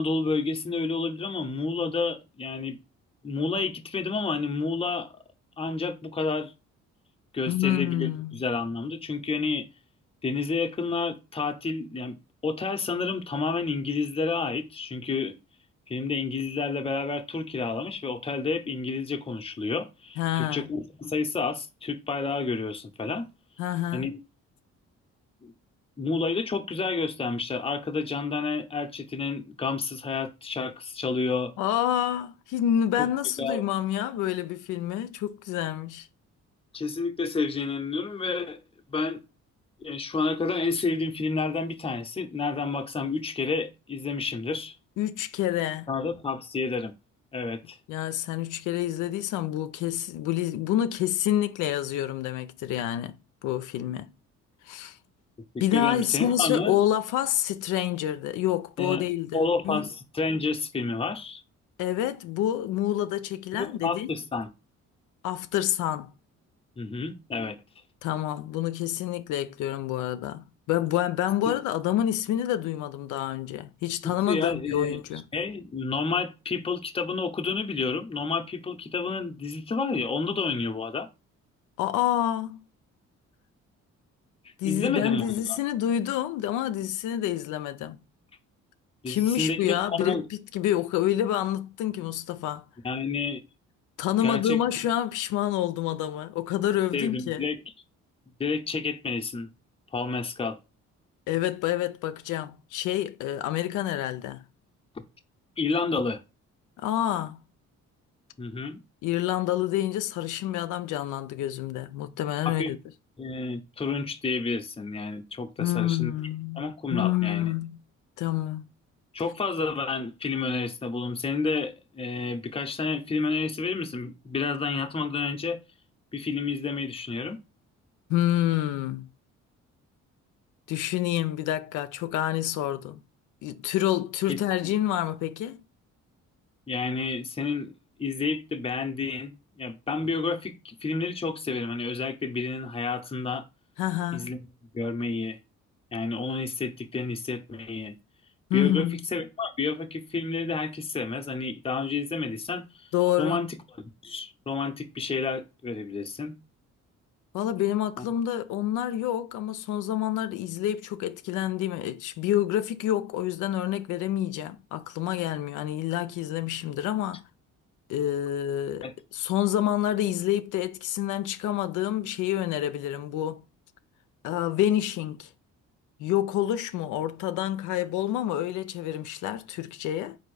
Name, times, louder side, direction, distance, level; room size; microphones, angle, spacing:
voice 1, 0.0-2.8 3.2-5.1 5.6-6.5 7.3-9.7 10.2-12.2 12.4-15.3 15.9-23.3 23.9-24.2 25.4-25.5 26.0-31.5 33.0-33.1 33.4-33.6 36.7-38.6 38.9-39.2 39.8-44.8 45.9-46.9 47.3-47.8 55.7-56.8 58.8-59.0 59.3-61.4 63.5-64.5 66.8-67.5 71.5-71.6 74.0-75.0 75.3-81.1 84.6-85.6 89.0-90.2 92.8-93.4 94.2-94.6 96.9-97.6 98.4-99.5 99.9-100.6 105.6-106.2 108.4-108.8 112.5-112.7 113.2-116.1 116.6-117.5 119.1-125.6 126.1-127.4 134.3-134.4 136.7-137.7 138.0-143.4 144.1-144.4 144.7-145.4 145.9-147.9 148.5-152.9 153.2-153.6 154.0-156.3 158.0-158.1 168.8-168.9, left 4 dB, 20° left, 0.7 m, -30 dB
voice 2, 7.5-8.4 20.2-20.7 23.6-24.1 31.6-36.1 45.0-45.9 47.9-53.2 53.4-54.1 54.7-55.0 55.6-59.8 61.8-64.1 65.2-66.1 68.0-75.2 81.8-82.6 84.6-88.0 89.1-92.6 94.0-97.5 101.3-104.4 106.8-107.4 109.0-112.8 115.6-117.8 118.2-118.6 128.1-129.1 130.7-133.0 133.4-135.6 143.8-144.3 148.5-149.0 152.9-153.5 157.3-167.2 167.9-173.4 174.2-175.3 176.0-180.2, left 12 dB, 85° left, 0.5 m, -28 dB
4.0 x 2.6 x 4.7 m
cardioid pair, 90°, 30 cm